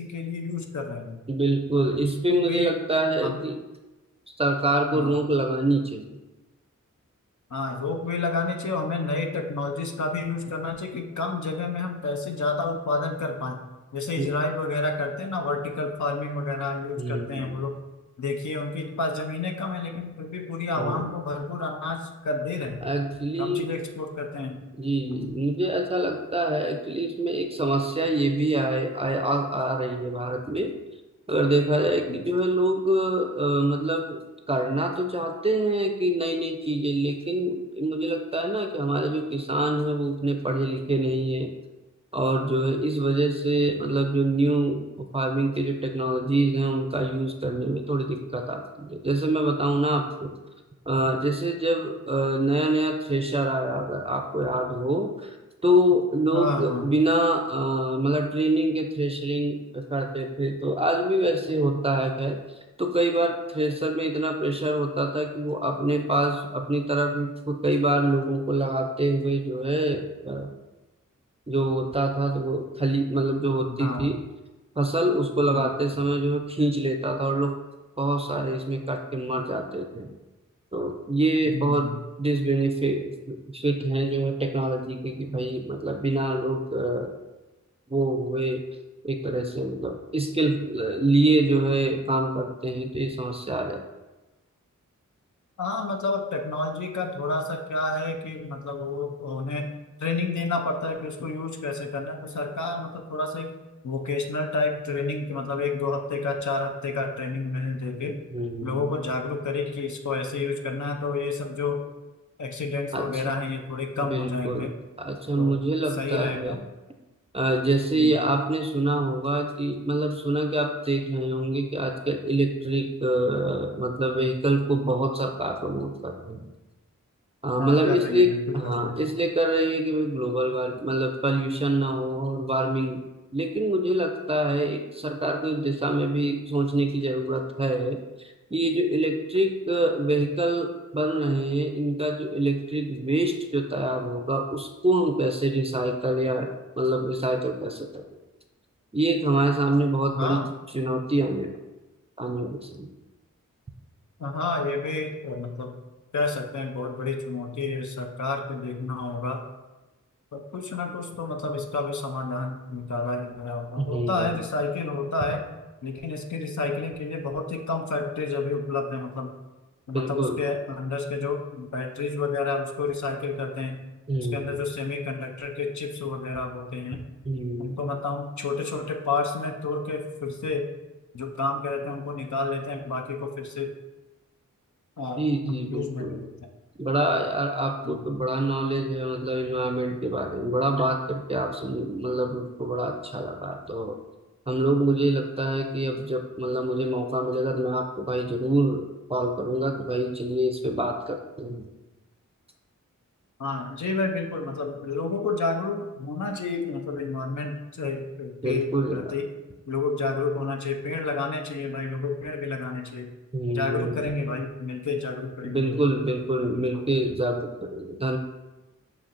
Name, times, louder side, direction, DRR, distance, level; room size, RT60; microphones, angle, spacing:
voice 1, 0.0-1.2 1.8-1.9 2.3-2.7 3.2-3.4 4.9-5.2 7.5-13.6 13.9-17.8 18.2-22.8 23.4-24.6 25.0-25.3 32.1-32.2 56.3-56.9 73.7-74.1 75.5-75.7 81.5-82.0 95.6-99.7 100.0-103.5 103.8-108.1 108.6-111.8 112.4-114.7 115.4-115.6 116.0-116.6 117.9-118.1 127.6-129.0 150.2-150.5 154.2-155.7 156.1-159.4 160.3-165.4 165.8-169.3 169.9-173.8 174.2-177.0 177.6-180.7 181.1-183.7 185.0-186.3 187.8-188.0 203.4-209.3 209.7-213.1 213.5-215.8 216.5-216.8, left 3 dB, 65° left, 3 dB, 0.6 m, -30 dB
voice 2, 1.3-3.6 4.4-6.1 14.2-14.3 17.0-17.5 20.8-21.1 22.8-23.7 24.8-30.7 31.3-34.2 34.5-41.5 42.1-50.3 50.9-55.4 55.6-62.4 62.8-70.5 71.5-74.2 74.8-77.5 78.0-80.1 80.7-81.9 82.2-87.1 87.9-88.6 89.0-93.8 108.3-108.8 112.9-113.3 114.0-114.7 115.0-116.6 117.3-126.4 127.4-133.0 133.3-146.5 146.8-148.0 148.9-150.4 150.7-151.5 152.2-152.9 163.8-164.4 169.9-170.4 174.1-174.6 177.2-177.8 185.2-186.2 186.8-194.0 194.5-198.8 199.1-201.6 208.4-209.1 213.3-214.0 215.4-218.2, right 1 dB, 20° right, 4 dB, 0.4 m, -25 dB
6.9 x 2.8 x 2.5 m, 1.1 s
wide cardioid pair, 55°, 32 cm